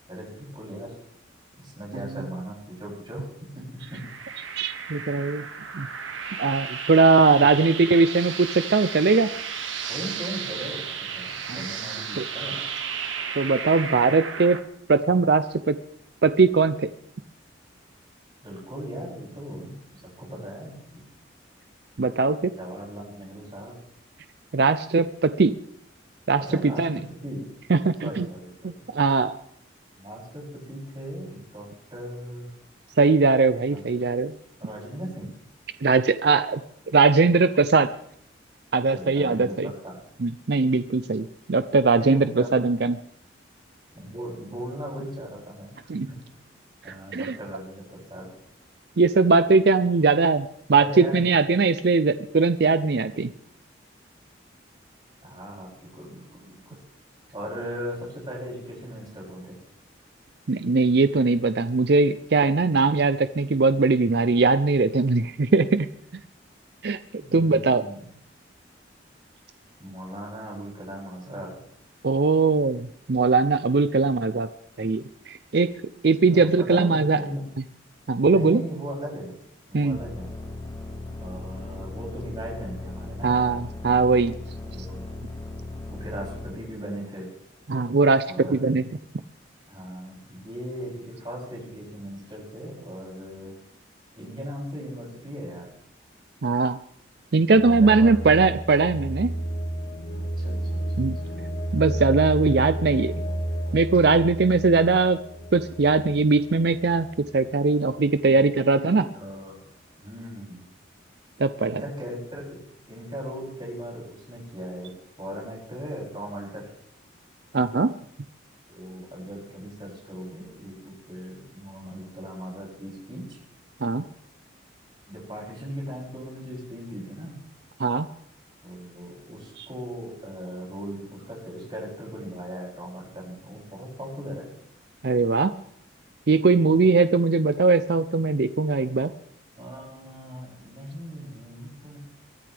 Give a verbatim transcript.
अरे बिल्कुल यार, इसमें क्या शर्माना, पूछो पूछो। ठीक है, आ, थोड़ा राजनीति के विषय में पूछ सकता हूँ, चलेगा? तो, तो बताओ, भारत के प्रथम राष्ट्रपति कौन थे? बिल्कुल यार, तो सबको पता है। बताओ फिर। जवाहरलाल नेहरू साहब। राष्ट्रपति, राष्ट्रपिता ने। राष्ट्रपति थे डॉक्टर। सही जा रहे हो भाई, सही जा रहे हो। राजेंद्र सिंह। राज राजेंद्र प्रसाद। आधा सही, आधा सही नहीं, बिल्कुल सही, डॉक्टर राजेंद्र प्रसाद उनका नाम। बोलना वही चाह रहा था मैं, डॉक्टर राजेंद्र प्रसाद। ये सब बातें क्या ज्यादा बातचीत में नहीं आती ना, इसलिए तुरंत याद नहीं आती। हाँ बिल्कुल बिल्कुल। और सबसे पहले एजुकेशन मिनिस्टर कौन थे? नहीं नहीं, ये तो नहीं पता मुझे। क्या है ना, नाम याद रखने की बहुत बड़ी बीमारी, याद नहीं रहते मुझे। तुम बताओ। मौलाना अबुल कलाम आजाद। ओ, मौलाना अबुल कलाम आजाद, सही है। एक एपीजे अब्दुल कलाम आजाद। हाँ बोलो बोलो। वो अलग है। हम्म, वो तो विधायक बने थे हमारे। हाँ हाँ वही। वो फिर राष्ट्रपति भी बने थे। हाँ वो राष्ट्रपति बने थे। हाँ, ये फर्स्ट एजुकेशन मिनिस्टर थे और इनके नाम से यूनिवर्सिटी है यार। हाँ, इनका तो मेरे बारे में पढ़ा पढ़ा है मैंने, बस ज्यादा वो याद नहीं है मेरे को। राजनीति में से ज्यादा कुछ याद नहीं है। बीच में मैं क्या कुछ सरकारी नौकरी की तैयारी कर रहा था ना, तब पढ़ा। कैरेक्टर इनका रोल कई बार उसने किया है, फॉरेन एक्टर है टॉम अल्टर। हाँ हाँ, तो अगर कभी सर्च करोगे यूट्यूब पे मौलाना अबुल कलाम आजाद की स्पीच। हाँ, जब पार्टीशन के टाइम पे उन्होंने जो स्पीच दी थी ना, हाँ, तो उसको रोल उसका उस कैरेक्टर को निभाया है टॉम अल्टर ने। वो बहुत पॉपुलर है। अरे वाह, ये कोई मूवी है तो मुझे बताओ, ऐसा हो तो मैं देखूंगा एक बार।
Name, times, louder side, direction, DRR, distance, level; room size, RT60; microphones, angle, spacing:
voice 1, 0.1-0.9 1.6-4.0 9.9-12.6 18.4-21.0 22.6-23.7 26.4-27.4 28.0-28.7 30.0-32.5 33.6-33.8 34.6-35.3 38.9-39.7 41.0-41.2 42.0-42.6 43.9-45.7 46.1-46.2 46.8-48.3 50.7-51.3 55.2-56.8 57.3-59.5 67.2-68.1 69.8-71.6 76.2-77.4 78.3-79.3 79.7-80.3 81.2-83.3 84.6-85.1 85.9-87.3 88.2-88.8 89.7-93.5 94.2-95.6 97.6-98.4 100.4-100.8 108.2-109.6 110.0-110.7 111.6-112.6 112.9-114.9 115.2-116.7 118.7-123.4 125.1-127.3 128.6-134.5 136.5-137.0 139.6-142.0, equal, 25° right, -4 dB, 7.3 m, -38 dB
sound 1, 3.8-14.6, right 7 dB, 85° right, 1.9 m, -34 dB
voice 2, 4.6-5.4 5.7-5.9 6.4-9.3 11.5-11.6 12.2-12.3 13.4-14.6 14.9-15.8 16.2-16.9 22.0-22.5 24.5-25.5 26.3-27.0 27.7-28.3 28.6-29.4 33.0-34.3 35.8-36.6 36.9-37.9 38.7-39.7 40.2-42.3 42.5-43.0 45.9-46.1 47.1-47.4 49.0-53.3 60.5-65.9 66.8-67.0 67.3-67.8 72.0-74.5 74.8-75.7 76.0-77.2 78.1-78.6 79.7-80.0 83.2-84.3 87.7-88.8 96.4-96.8 97.3-99.3 101.0-101.2 101.7-103.1 103.7-105.2 105.5-107.1 107.3-109.0 111.4-111.8 117.5-117.9 123.8-124.0 127.8-128.1 129.6-129.7 135.0-135.5 136.3-139.1, right 4 dB, 55° right, 12 dB, 0.5 m, -20 dB
sound 2, 79.9-86.5, left 2 dB, 25° left, 1.9 m, -37 dB
sound 3, 97.5-107.3, right 1 dB, 60° left, 2.2 m, -31 dB
23.5 x 14.0 x 3.4 m, 0.69 s
head